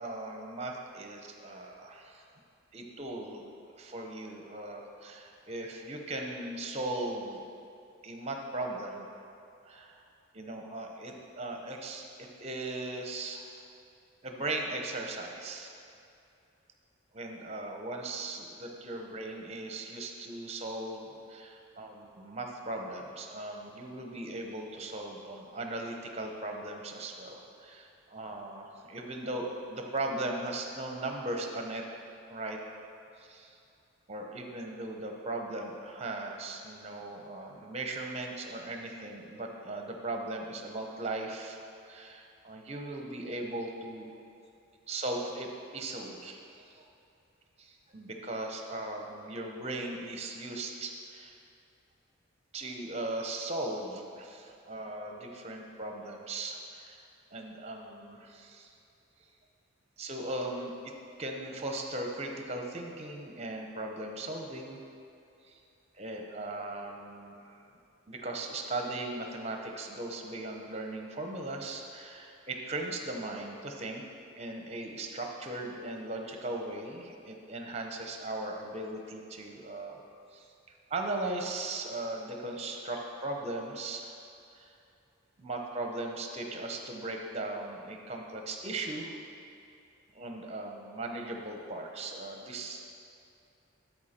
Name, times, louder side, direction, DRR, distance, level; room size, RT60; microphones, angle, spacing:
voice 1, 0.0-2.2 2.7-3.4 3.8-7.4 8.0-9.2 9.6-10.0 10.3-13.7 14.2-15.7 17.1-21.9 22.2-31.8 32.3-32.6 33.3-33.5 34.1-41.6 41.9-44.1 44.9-45.5 45.7-46.9 47.9-51.4 52.5-56.8 57.3-58.7 60.0-64.8 65.4-65.6 65.9-67.6 68.2-74.0 74.4-80.0 80.3-80.5 80.9-84.1 84.6-84.7 85.4-89.2 90.1-93.0, right 2 dB, 30° right, 2 dB, 0.8 m, -38 dB
13.0 x 4.6 x 4.3 m, 2.6 s
head